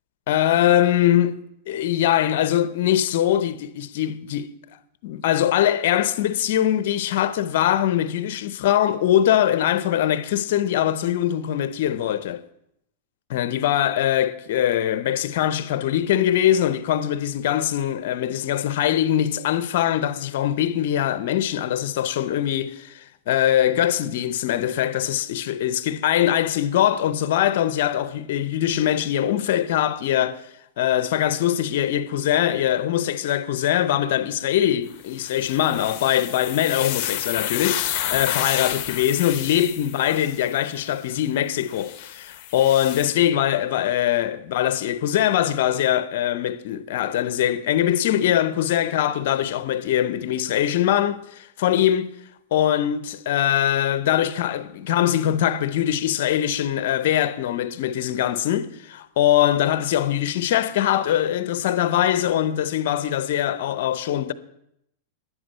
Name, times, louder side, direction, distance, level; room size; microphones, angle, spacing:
voice 1, 0.3-4.5 5.0-12.4 13.3-30.4 30.8-52.1 52.5-64.3, left 11 dB, 65° left, 0.7 m, -22 dB
sound 1, 35.1-40.6 41.7-43.0, left 12 dB, 50° left, 1.1 m, -30 dB
11.0 x 9.8 x 5.5 m
hypercardioid pair, 130°, 0 cm